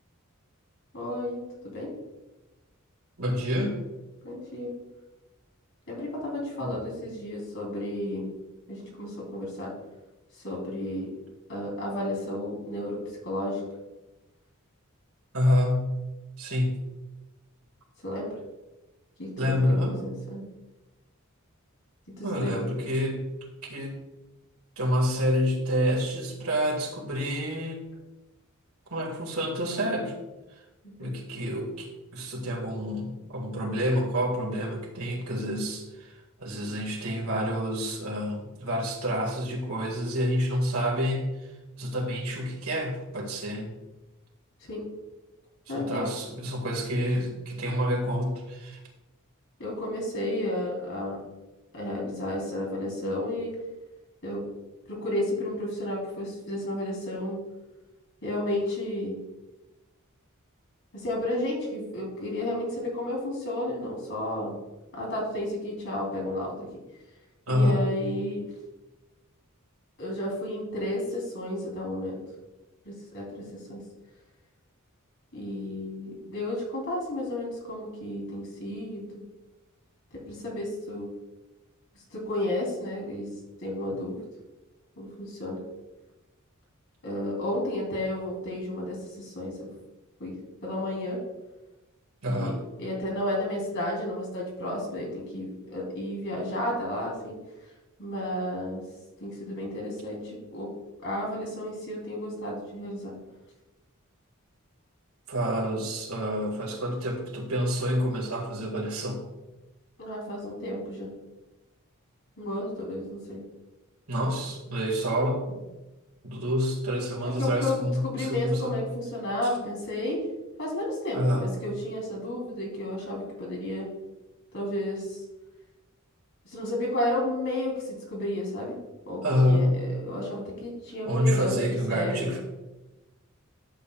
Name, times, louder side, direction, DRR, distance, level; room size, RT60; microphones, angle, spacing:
voice 1, 0.9-1.9 4.2-4.7 5.9-8.3 8.7-9.7 10.3-11.1 11.5-13.6 18.0-18.3 19.2-20.4 22.2-22.7 30.8-31.1 44.6-44.9 45.7-46.1 49.6-51.2 51.7-53.6 54.2-54.5 54.9-57.4 58.2-59.2 60.9-64.5 64.9-66.7 67.5-68.4 70.0-72.2 72.8-73.8 75.3-79.2 80.1-81.1 82.1-83.3 83.6-84.2 85.0-85.6 87.0-89.7 90.2-90.4 90.6-91.2 92.3-97.4 98.0-98.8 99.2-100.7 101.0-103.2 110.0-111.1 112.4-113.4 117.4-120.2 120.6-123.9 124.5-125.2 126.4-128.8 129.1-129.2 129.5-132.4, left 1 dB, 60° left, -2 dB, 3.0 m, -32 dB
voice 2, 3.2-3.8 6.6-6.8 15.3-15.9 16.4-16.8 19.4-20.0 22.2-23.3 23.7-24.0 24.8-27.8 28.9-30.1 31.0-41.3 41.8-43.8 45.7-48.8 67.5-67.9 92.2-92.6 105.3-109.2 114.1-115.7 116.2-118.8 121.1-121.5 129.2-129.8 131.1-132.4, equal, 80° right, 1 dB, 1.9 m, -28 dB
11.0 x 7.4 x 2.3 m, 1.1 s
head